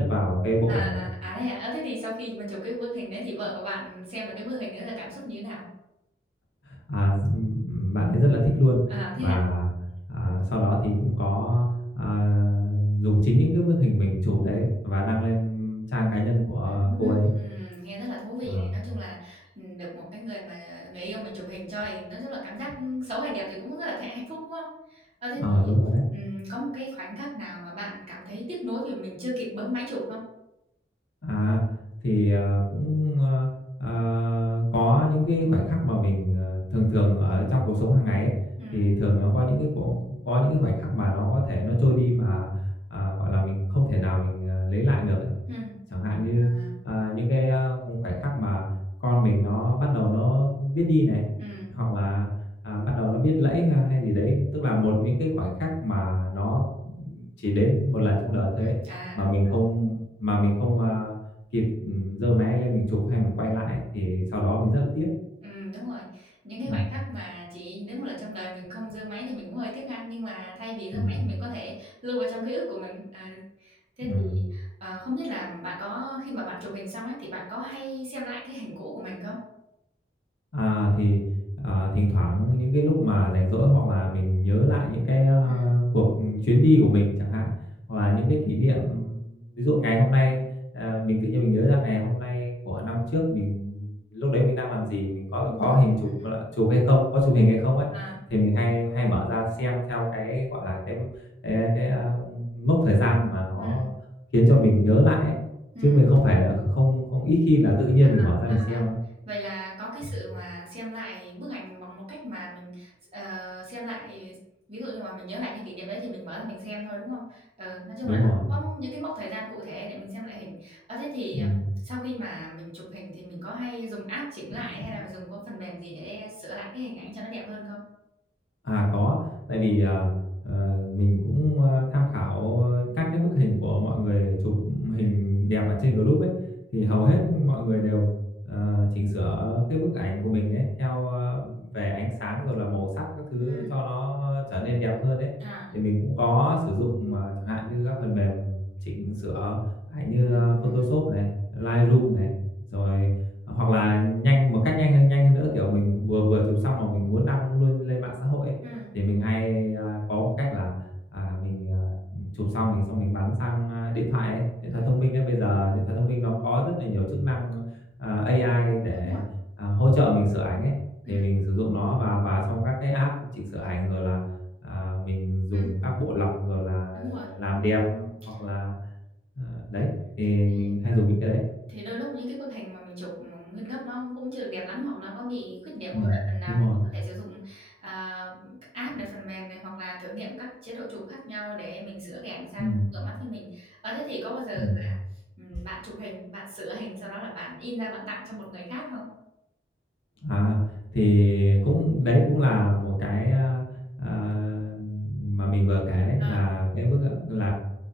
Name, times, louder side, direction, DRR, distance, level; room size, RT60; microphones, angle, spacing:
voice 1, 0.0-1.0 6.9-8.8 9.2-9.7 10.1-11.7 11.9-17.3 18.4-18.7 25.4-26.0 31.2-31.6 32.0-33.5 33.8-38.3 38.7-42.5 42.9-45.4 45.9-46.5 46.8-48.6 49.0-51.2 51.7-52.3 52.6-58.8 59.2-61.2 61.5-65.1 66.7-66.8 70.9-71.2 74.0-74.4 80.5-81.2 81.6-87.5 87.9-90.4 90.7-95.9 96.2-97.9 98.3-101.1 101.4-103.9 104.3-105.3 105.8-109.0 118.0-118.5 121.3-121.6 124.6-124.9 128.6-129.2 129.5-130.1 130.4-136.3 136.7-138.1 138.5-145.3 145.7-149.6 149.9-152.3 152.7-153.1 153.5-158.5 158.9-160.7 161.1-167.6 168.0-169.2 169.6-170.7 171.1-173.1 173.4-174.2 174.6-178.1 178.4-178.7 179.4-179.9 180.2-181.4 185.9-186.2 186.5-186.8 192.6-192.9 194.5-194.8 200.2-200.6 200.9-203.7 204.0-207.5, left 1 dB, 80° left, -1 dB, 0.6 m, -24 dB
voice 2, 0.7-5.7 8.9-9.4 16.7-25.4 26.1-30.2 38.6-38.8 45.5-45.8 46.3-46.7 51.4-51.7 58.6-59.4 65.4-79.4 85.4-85.7 95.4-95.9 96.2-96.3 97.9-98.2 103.5-103.8 105.7-106.0 108.1-108.3 108.6-108.8 109.3-114.4 114.7-118.2 118.5-121.5 121.8-127.8 134.9-135.1 143.4-143.7 145.4-145.7 150.2-150.7 158.6-158.9 169.0-169.2 171.1-171.2 175.5-175.7 176.9-177.3 178.3-178.4 180.8-181.0 181.7-186.6 186.9-192.7 192.9-195.0 195.4-199.0 206.2-206.4, equal, 35° right, -6 dB, 0.9 m, -36 dB
2.4 x 2.4 x 2.4 m, 0.86 s
head